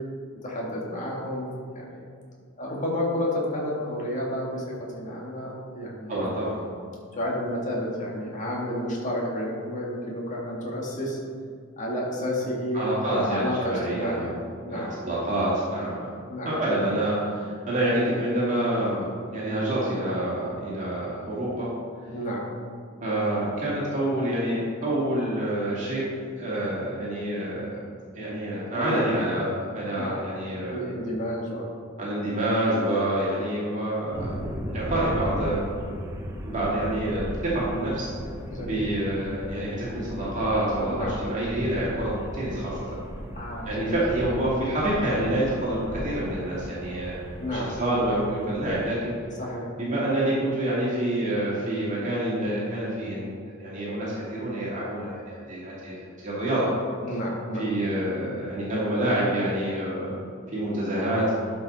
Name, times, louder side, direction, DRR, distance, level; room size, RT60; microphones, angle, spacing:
voice 1, 0.4-1.5 1.8-2.0 2.6-4.6 5.0-6.2 7.2-11.2 11.8-14.3 14.6-14.9 16.3-16.5 22.1-22.4 28.5-29.1 30.0-30.2 30.7-31.7 38.5-38.9 40.9-41.1 43.3-44.1 47.4-47.7 49.4-49.7 57.0-57.7, equal, 35° left, -3 dB, 1.8 m, -30 dB
voice 2, 6.1-6.6 12.7-14.3 14.7-16.1 16.4-21.7 23.0-27.8 28.2-31.0 32.0-34.3 34.7-35.7 36.5-38.1 38.6-43.0 43.7-47.2 47.5-49.2 49.8-53.3 53.6-55.9 56.2-56.7 57.6-60.1 60.5-61.3, right 1 dB, 35° right, -7 dB, 2.2 m, -27 dB
sound 1, 34.1-48.9, equal, 15° right, 1.0 m, -36 dB
12.0 x 5.4 x 4.1 m, 2.1 s
head